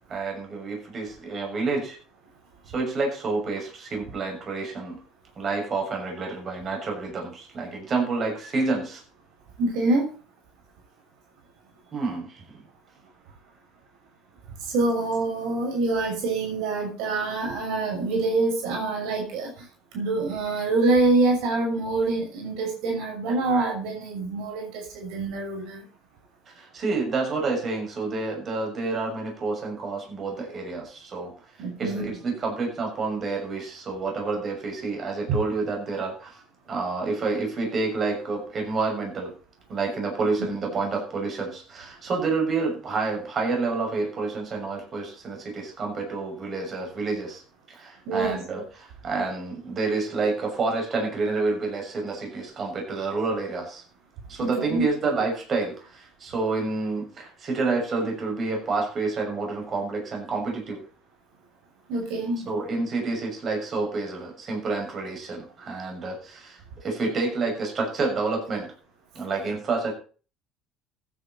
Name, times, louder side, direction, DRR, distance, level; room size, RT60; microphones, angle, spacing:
voice 1, 0.1-2.0 2.7-5.0 5.4-9.0 11.9-12.4 26.5-31.3 31.8-36.4 36.7-39.3 39.7-47.4 47.7-53.8 54.3-60.8 62.5-68.7 69.1-69.9, right 3 dB, 40° right, 1 dB, 6.7 m, -29 dB
voice 2, 9.6-10.1 14.6-19.5 19.9-25.8 31.6-32.1 48.1-48.4 54.4-54.8 61.9-62.5, right 3 dB, 75° right, 1 dB, 6.0 m, -25 dB
15.0 x 10.5 x 4.4 m, 0.37 s
cardioid pair, 115°, 0 cm